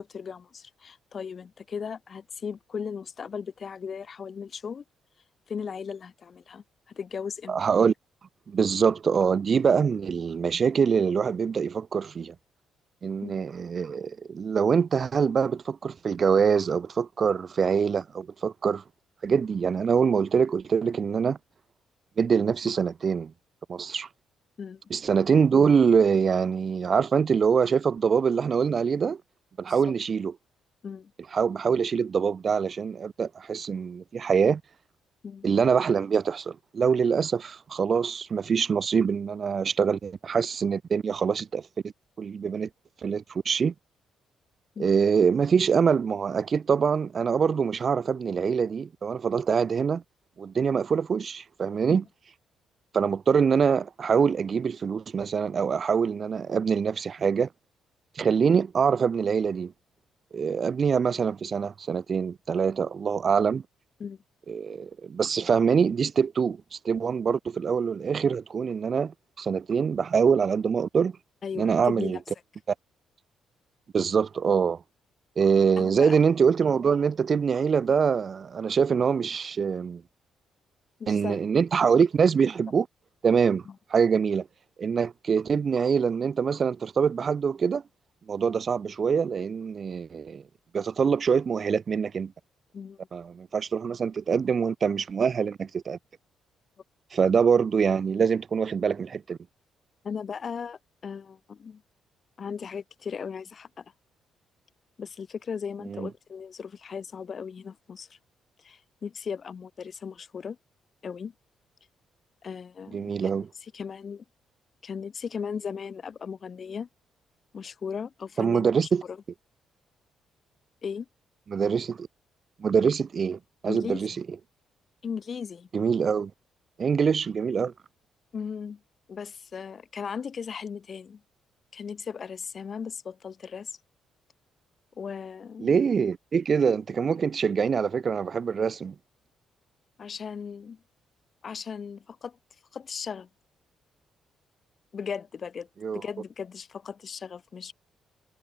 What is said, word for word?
وترجع مصر. طيب أنت كده هتسيب كل المستقبل بتاعك داير حوالين الشغل، فين العيلة اللي هتعملها؟ هتتجوز امتى؟ هقول بالظبط. اه دي بقى من المشاكل اللي الواحد بيبدأ يفكر فيها، ان آه، لو انت هل بقى بتفكر في الجواز او بتفكر في عيلة او بتفكر في الحاجات دي. يعني انا اول ما قلت لك قلت لك ان انا مدي لنفسي سنتين في مصر. مم. السنتين دول آه، يعني عارفة انت اللي هو شايفة الضباب اللي احنا قلنا عليه ده، بنحاول بالظبط. نشيله. مم. بنحاول بحاول اشيل الضباب ده علشان ابدأ احس ان في حياة مم. اللي انا بحلم بيها تحصل. لو للاسف خلاص مفيش نصيب ان انا اشتغل هنا، حاسس ان الدنيا خلاص اتقفلت، كل البيبان اتقفلت في وشي، مم. إيه مفيش امل. ما هو اكيد طبعا انا برضو مش هعرف ابني العيله دي لو انا فضلت قاعد هنا والدنيا مقفوله في وشي، فاهماني؟ فانا مضطر ان انا احاول اجيب الفلوس مثلا، او احاول ان انا ابني لنفسي حاجه تخليني اعرف ابني العيله دي. إيه، ابنيها مثلا في سنه سنتين ثلاثه، الله اعلم. مم. بس فاهماني؟ دي ستيب اتنين. ستيب واحد برضو في الاول والاخر هتكون ان انا سنتين بحاول على قد ما اقدر ان ايوه، انا اعمل هتبني الكلام نفسك. ده. بالظبط اه. إيه، انا زائد بقى ان انت قلتي موضوع ان انت تبني عيله ده، انا شايف ان هو مش مش ان سهل. ان انت حواليك ناس بيحبوك، تمام، حاجه جميله. انك تبني عيله ان انت مثلا ترتبط بحد وكده، الموضوع ده صعب شويه، لان بيتطلب شويه مؤهلات منك انت. مم. ما ما ينفعش تروح مثلا تتقدم وانت مش مؤهل انك تتقدم. فده برضو يعني لازم تكون واخد بالك من الحتة دي. انا بقى آه عندي حاجات كتير قوي عايزه احققها، بس الفكره زي ما انت مم. قلت ان ظروف الحياه صعبه قوي هنا في مصر. نفسي ابقى مدرسه مشهوره قوي. آه جميل كان أوي. نفسي كمان كان نفسي كمان زمان ابقى مغنيه مشهوره او طب فنانه مدرسة مشهوره. إيه؟ ايه؟ مدرسة إيه؟ مدرسة إيه؟ عايزة انجليزي. تدرسي إيه؟ انجليزي. جميل أوي. إنجليش، جميل أوي. مم. بس آه كان عندي كذا حلم تاني. كان نفسي ابقى رسامه بس بطلت الرسم. وعشان ليه؟ ليه كده؟ أنت كان ممكن تشجعيني على فكرة، أنا بحب الرسم. عشان فقدت فقدت الشغف. بجد بجد يو. بجد بجد فقدت الشغف. مش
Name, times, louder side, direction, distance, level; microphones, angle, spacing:
voice 1, 0.0-4.8 5.5-7.6 13.2-13.4 22.6-22.7 24.6-24.8 29.7-29.8 30.8-31.1 35.2-35.5 44.8-44.9 51.9-52.0 64.0-64.2 71.4-72.2 75.8-76.3 81.0-81.4 83.7-83.8 92.7-93.0 100.0-101.8 102.4-103.9 105.0-108.2 108.6-110.6 111.0-111.3 112.4-113.3 113.7-114.2 114.8-116.9 117.5-119.2 120.8-121.1 123.7-124.2 125.0-125.7 128.3-128.8 129.1-131.2 131.7-133.8 135.0-135.7 140.0-140.8 141.4-142.4 142.7-143.3 144.9-147.7, left 6 dB, 45° left, 2.2 m, -37 dB
voice 2, 7.5-7.9 8.5-12.3 13.0-18.8 19.2-21.4 22.2-23.3 23.7-24.1 24.9-29.2 29.6-30.3 31.3-34.6 35.4-41.9 42.2-42.7 43.0-43.7 44.8-50.0 50.4-52.0 52.9-57.5 58.2-59.7 60.3-63.6 64.5-71.1 71.6-72.2 73.9-74.8 75.4-80.0 81.1-82.9 83.2-83.6 83.9-84.5 84.8-87.8 88.3-90.4 90.7-92.3 93.1-96.0 97.1-99.4 105.9-106.1 112.9-113.5 118.4-119.0 121.5-122.1 122.6-124.2 125.7-126.3 126.8-127.7 135.6-138.9 145.8-146.0, right 6 dB, 45° right, 0.4 m, -24 dB
cardioid pair, 90°, 0 cm